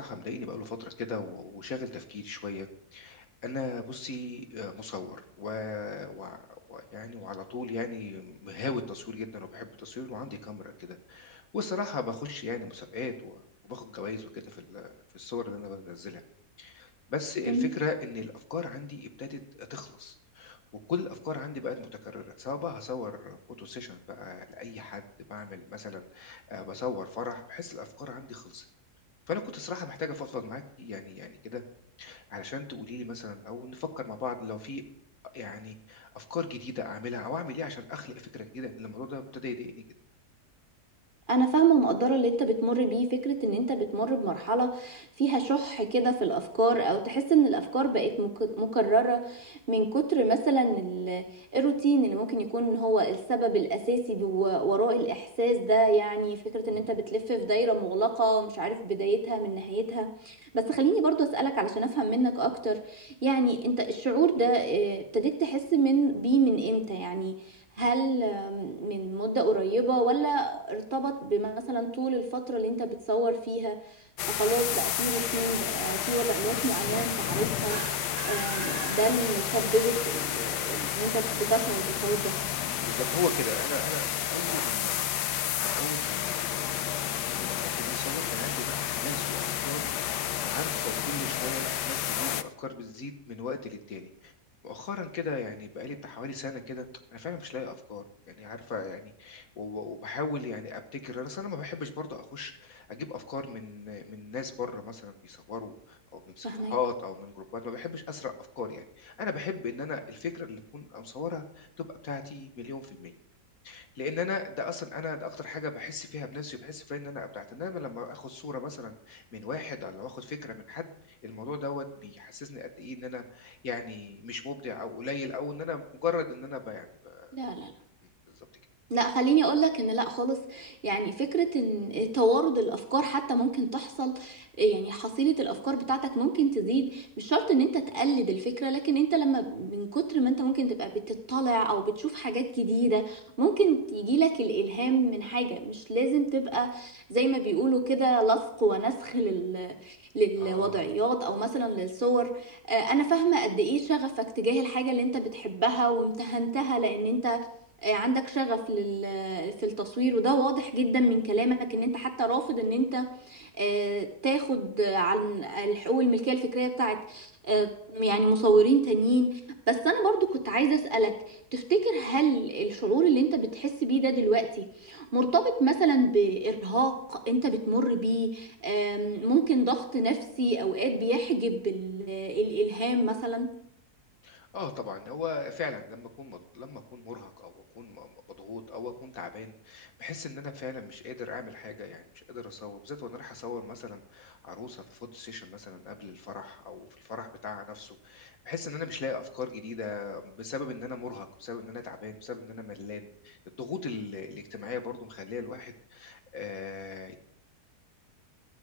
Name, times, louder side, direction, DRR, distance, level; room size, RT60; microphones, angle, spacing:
voice 1, 0.0-6.4 6.7-16.2 16.6-20.6 20.9-25.0 25.3-28.6 29.3-31.6 32.0-34.8 35.3-39.8 56.7-56.9 74.7-74.9 79.3-79.6 82.8-86.7 87.1-94.3 94.6-113.1 113.6-127.3 128.3-128.5 150.4-150.8 184.2-207.2, left 4 dB, 60° left, 6 dB, 1.4 m, -37 dB
voice 2, 41.3-73.8 74.3-77.8 78.3-82.3 106.4-106.7 127.3-127.7 128.9-157.4 157.8-169.4 169.7-183.5, right 3 dB, 45° right, 5 dB, 0.7 m, -27 dB
sound 1, 74.2-92.4, left 12 dB, 85° left, 1.2 m, -31 dB
sound 2, 77.6-79.9, right 12 dB, 75° right, 1.1 m, -40 dB
13.0 x 8.5 x 4.8 m, 0.73 s
omnidirectional pair, 1.7 m